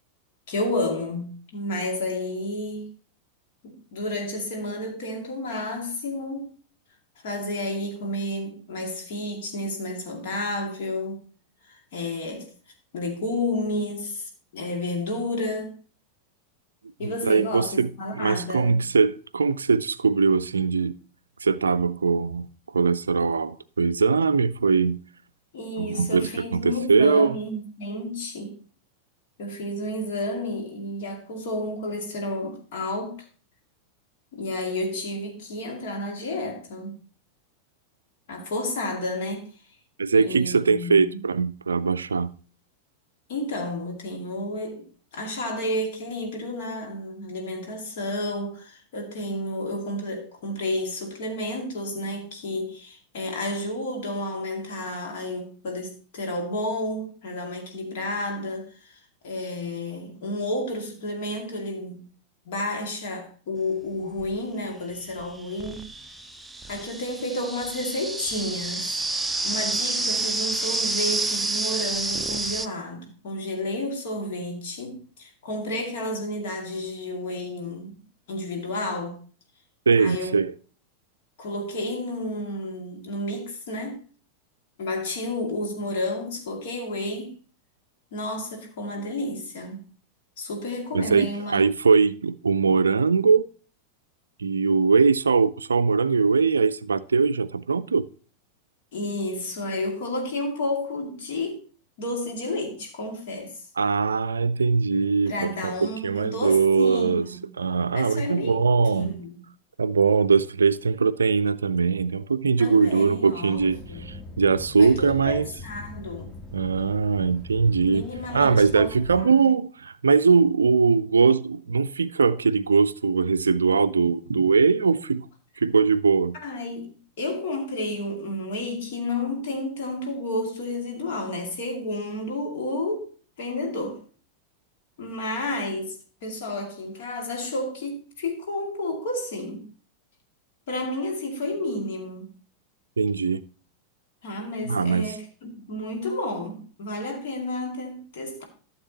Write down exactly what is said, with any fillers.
que eu amo. Mas aí, durante a semana, eu tento o máximo fazer aí comer mais fitness, mais saudável, é, legumes, é, verdura. E você Daí gosta de você, mas como salada? que você, como que você descobriu assim de que você estava com colesterol alto? Foi exame? Foi alguma Isso, eu coisa que fiz um aconteceu? exame recente. Eu fiz um exame e acusou um colesterol alto. E aí eu tive que entrar na dieta. A forçada, né? Mas aí o que que você tem feito E para para baixar? então, eu tenho eh, achado aí equilíbrio na, na alimentação. Eu tenho, eu compre- comprei suplementos, né, que eh, ajudam a aumentar aí o colesterol bom, para dar uma equilibrada. É, um outro suplemento, ele baixa o, o ruim, né, o colesterol ruim. Aqui eu tenho feito algumas receitinhas. Uma dica, eu fiz um sorvete de morango congelado. Congelei o sorvete, comprei aquelas unidades de whey individual. Sei, Aí eu sei. coloquei num, no mix, né? Bati o- os morangos, coloquei o whey. Nossa, ficou uma delícia. Super Mas recomendo. Aí aí, aí uma... foi o morango e o whey, só, o- só o morango e o whey, aí você bateu e já tá pronto? Isso, aí eu coloquei um pouco de doce de leite, confesso. Ah, entendi. Para Para ficar um dar pouquinho um, um mais doce. docinho. Ah, ah, Mas mas foi tá bem bom. pouquinho. Tá bom. Doce de leite tem proteína também. Tem um pouquinho de gordura, um Também, pouquinho de, óbvio. de Foi açúcar, tudo mas. pensado. Ah, entendi. Ah, Minimamente mas deve ficar calculado. bom. Mas o, o gosto. Não fica aquele gosto residual do, do whey ou ficou, ficou de boa? Ai, eu comprei um, um whey que não tem tanto gosto residual, né? Segundo o vendedor. Mas o pessoal aqui em casa achou que ficou um pouco assim. Para mim, assim, foi mínimo, Entendi. tá? Mas Ah, mas é muito bom. Vale a pena te- testar.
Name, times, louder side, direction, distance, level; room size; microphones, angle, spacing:
voice 1, 0.5-2.9 3.6-6.5 7.2-11.3 11.7-12.5 12.9-15.7 17.0-18.8 25.5-28.5 29.4-33.2 34.3-37.0 38.3-39.5 40.1-41.2 43.3-44.9 45.1-59.0 59.2-62.0 62.5-65.8 66.7-78.0 78.3-79.2 80.0-80.4 81.4-84.0 84.8-87.4 88.1-89.9 90.4-91.6 98.9-101.6 102.0-103.5 105.3-107.4 107.9-109.4 112.6-114.1 114.8-116.3 117.8-119.5 126.4-133.1 133.4-134.0 135.0-136.0 136.2-139.6 140.7-142.3 144.2-148.4, left 1 dB, 55° left, 2.4 m, -31 dB
voice 2, 17.0-17.9 18.1-20.9 21.4-22.5 22.7-25.0 25.8-27.4 40.0-42.4 79.9-80.5 90.9-93.4 94.4-98.0 103.8-107.3 107.6-109.2 109.8-115.5 116.5-118.0 118.3-125.3 125.6-126.4 143.0-143.4 144.7-145.2, right 5 dB, 75° right, 0.4 m, -21 dB
sound 1, 64.2-64.3 65.2-72.7, right 2 dB, 5° right, 0.5 m, -29 dB
sound 2, 113.6-119.2, left 2 dB, 20° left, 1.6 m, -41 dB
13.0 x 7.2 x 2.9 m
figure-of-eight pair, 90°, 0 cm